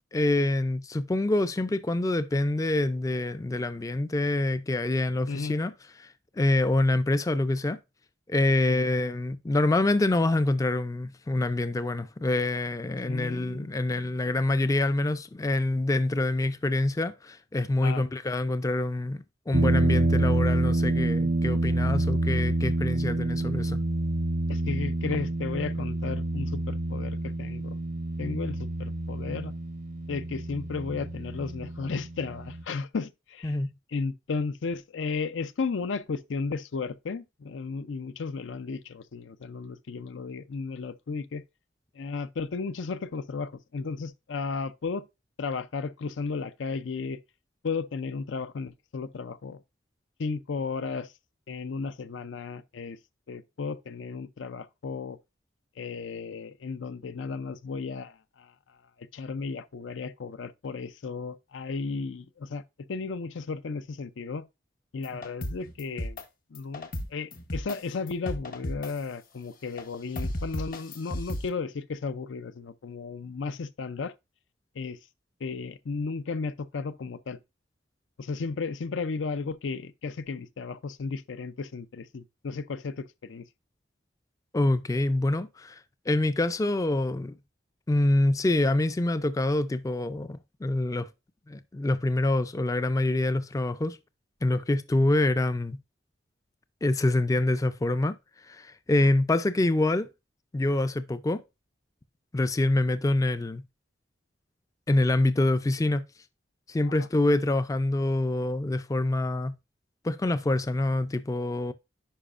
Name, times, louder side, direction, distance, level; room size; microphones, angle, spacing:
voice 1, 0.1-5.7 6.0-7.8 8.3-23.8 33.4-33.7 84.5-85.8 86.1-87.3 87.9-91.1 91.5-94.0 94.4-95.8 96.8-98.2 98.5-100.1 100.5-101.4 102.3-103.6 104.9-106.0 106.7-109.5 110.0-111.7, left 2 dB, 20° left, 0.3 m, -26 dB
voice 2, 5.3-5.6 8.7-8.8 13.0-14.5 17.8-18.1 24.5-27.8 28.2-29.5 30.1-33.6 33.9-41.4 41.9-45.0 45.4-47.2 47.6-49.6 50.2-51.1 51.5-53.0 53.3-55.2 55.8-58.5 59.1-62.6 62.9-64.4 64.9-66.2 66.5-74.1 74.8-75.0 75.4-77.4 78.2-83.5 106.9-107.0, left 4 dB, 85° left, 0.5 m, -34 dB
sound 1, 19.5-32.6, right 2 dB, 45° right, 0.5 m, -28 dB
sound 2, 65.0-66.2 66.5-67.8 68.1-69.0 69.8-69.9 70.1-71.5, left 1 dB, 50° left, 1.0 m, -34 dB
10.0 x 4.9 x 2.4 m
head